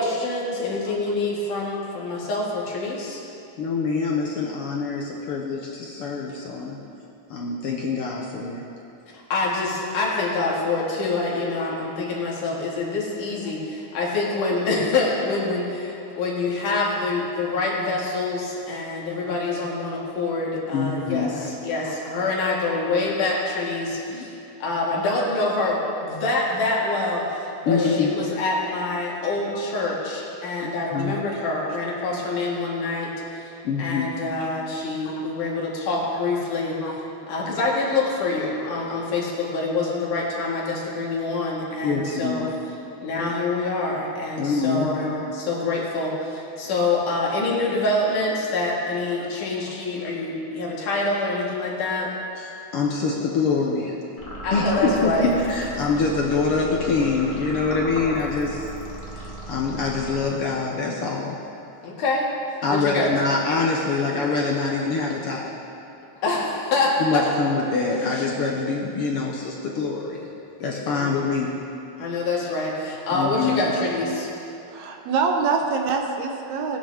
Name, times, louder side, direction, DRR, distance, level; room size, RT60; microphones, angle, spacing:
voice 1, 0.0-3.2 9.3-24.3 24.6-33.5 33.8-42.5 43.0-52.1 54.4-55.3 61.8-62.3 62.7-63.1 66.2-67.2 71.0-71.1 72.0-74.3, left 3 dB, 85° left, -4 dB, 3.5 m, -26 dB
voice 2, 3.6-6.8 7.3-8.6 19.3-19.4 20.7-21.5 24.1-24.2 27.7-28.1 30.6-31.1 33.6-34.1 36.8-36.9 38.6-38.7 41.8-42.5 44.4-45.1 52.3-54.0 54.5-58.7 59.1-61.4 62.6-65.5 67.0-70.3 70.6-71.6 73.1-73.7, left 4 dB, 65° left, -1 dB, 1.5 m, -25 dB
sound 1, 54.2-60.7, right 1 dB, 25° left, 1.2 m, -36 dB
voice 3, 74.7-76.8, right 5 dB, 70° right, 3 dB, 2.1 m, -25 dB
18.0 x 10.5 x 3.5 m, 2.8 s
omnidirectional pair, 3.5 m